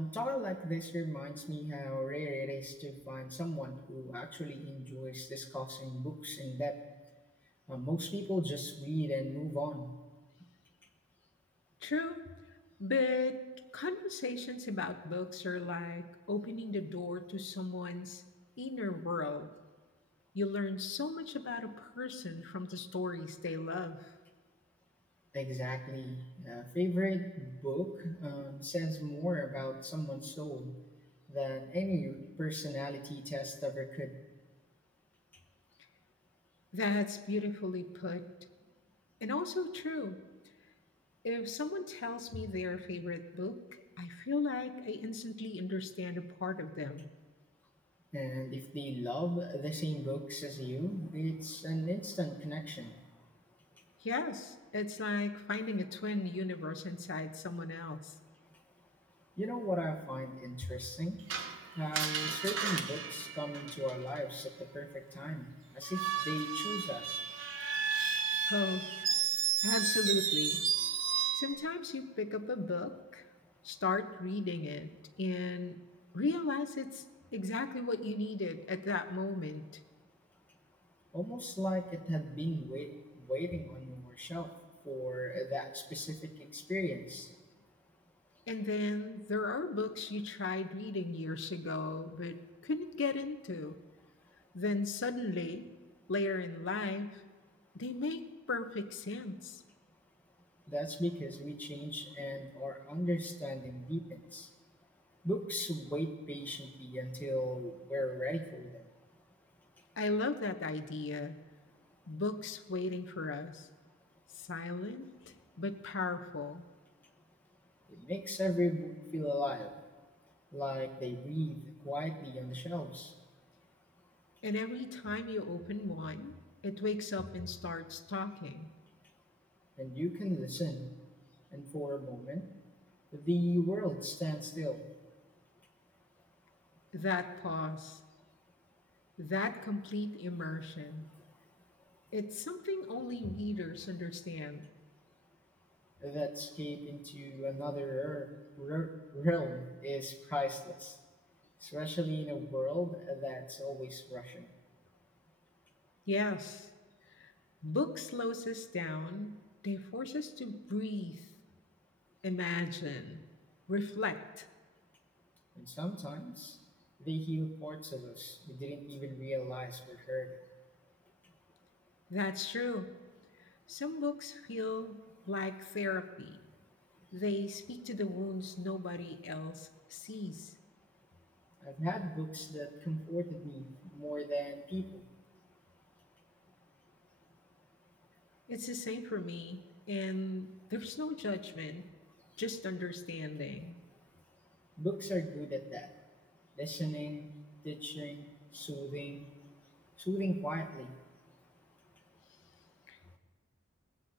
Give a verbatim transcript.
Talking like this reminds me how rare it is to find someone who actually enjoys discussing books in depth. Uh, most people just read and move on. True, but conversations about books are like opening the door to someone's inner world. You learn so much about a person from the stories they love. Exactly. A favorite book um, says more about someone's soul than any personality test ever could. That's beautifully put. And also true. If someone tells me their favorite book, I feel like I instantly understand a part of them. And if they love the same books as you, it's an instant connection. Yes, it's like finding a twin universe inside someone else. You know what I find interesting? How certain books come into our lives at the perfect time, as if they choose us. Oh, absolutely. Sometimes you pick up a book, start reading it, and realize it's exactly what you needed at that moment. Almost like it had been wait, waiting on your shelf for that specific experience. And then there are books you tried reading years ago but couldn't get into. Then suddenly, later in life, they make perfect sense. That's because we change and our understanding deepens. Books wait patiently until we're ready for them. I love that idea. Books waiting for us. Silent but powerful. It makes every book feel alive, like they breathe quietly on the shelves. And every time you open one, it wakes up and starts talking. And you can listen, and for a moment, the world stands still. That pause, that complete immersion, it's something only readers understand. That escape into another re- re- realm is priceless, especially in a world that's always rushing. Yes, book slows us down, they force us to breathe, imagine, reflect. And sometimes they heal parts of us we didn't even realize were hurt. That's true. Some books feel like therapy. They speak to the wounds nobody else sees. I've had books that comforted me more than people. It's the same for me, and there's no judgment, just understanding. Books are good at that. Listening, teaching, soothing, soothing quietly.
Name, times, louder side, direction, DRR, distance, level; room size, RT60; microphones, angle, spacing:
voice 1, 0.0-6.8 7.7-9.9 25.3-30.7 31.3-34.1 48.1-53.1 58.4-58.6 59.3-61.2 61.7-67.3 81.1-84.5 84.8-87.3 100.7-104.5 105.2-108.9 117.9-119.9 120.5-123.1 129.8-130.9 131.5-132.4 133.1-134.9 141.1-141.3 146.0-148.3 148.6-151.0 151.6-154.5 165.5-166.6 167.0-170.4 177.1-177.2 181.6-185.1 192.2-192.3 194.8-195.9 196.5-197.3 197.6-199.5 200.0-201.1, equal, 10° left, 2 dB, 1.0 m, -37 dB
voice 2, 11.8-12.2 12.8-13.4 13.7-18.2 18.6-19.5 20.3-24.1 36.7-38.3 39.2-40.2 41.2-43.6 44.0-47.1 54.0-58.1 68.5-68.9 69.6-70.6 71.3-73.2 73.6-74.9 75.2-75.8 76.1-77.0 77.3-79.6 88.5-92.4 92.6-93.8 94.5-95.7 96.1-97.2 97.7-98.2 98.5-99.6 110.0-111.4 112.1-113.7 114.4-116.6 124.4-126.3 126.6-128.7 136.9-138.0 139.2-141.1 142.1-144.6 156.1-156.7 157.2-157.3 157.6-159.4 159.6-161.3 162.2-163.2 163.7-164.5 172.1-172.9 173.7-175.0 175.3-176.4 177.1-180.5 188.5-189.6 189.9-191.8 192.4-193.8 202.9-203.2, left 3 dB, 65° left, 9 dB, 0.8 m, -36 dB
Screech, 61.3-64.2 65.8-71.5, right 7 dB, 65° right, 1.0 m, -33 dB
20.5 x 15.5 x 2.7 m, 1.3 s
head